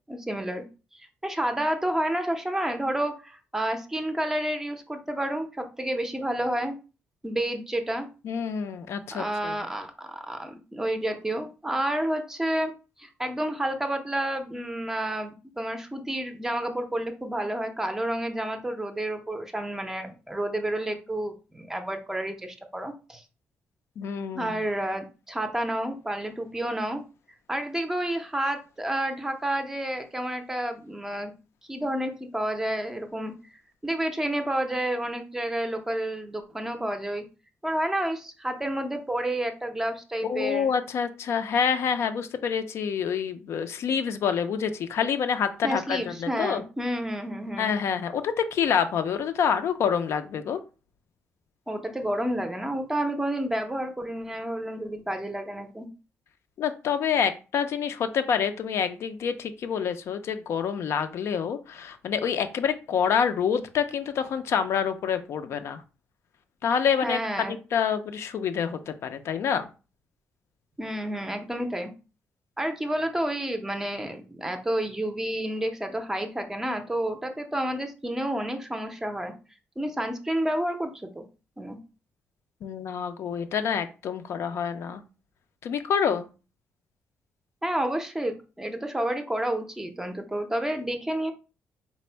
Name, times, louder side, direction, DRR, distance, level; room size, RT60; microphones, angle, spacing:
voice 1, 0.1-0.6 0.9-6.7 7.2-8.1 9.1-12.7 13.0-23.2 24.3-27.0 27.5-31.3 31.7-33.3 33.8-37.2 37.6-40.7 45.6-47.7 51.7-55.9 67.0-67.6 70.8-71.9 72.6-79.3 79.8-81.3 81.6-81.8 87.6-91.3, right 1 dB, 10° right, 6 dB, 0.5 m, -30 dB
voice 2, 8.2-9.6 24.0-24.5 40.2-46.6 47.6-50.6 56.6-65.8 66.6-67.2 67.7-69.7 82.6-85.0 85.6-86.3, left 7 dB, 65° left, 9 dB, 0.4 m, -27 dB
4.1 x 2.0 x 4.3 m, 0.32 s
cardioid pair, 145°, 5 cm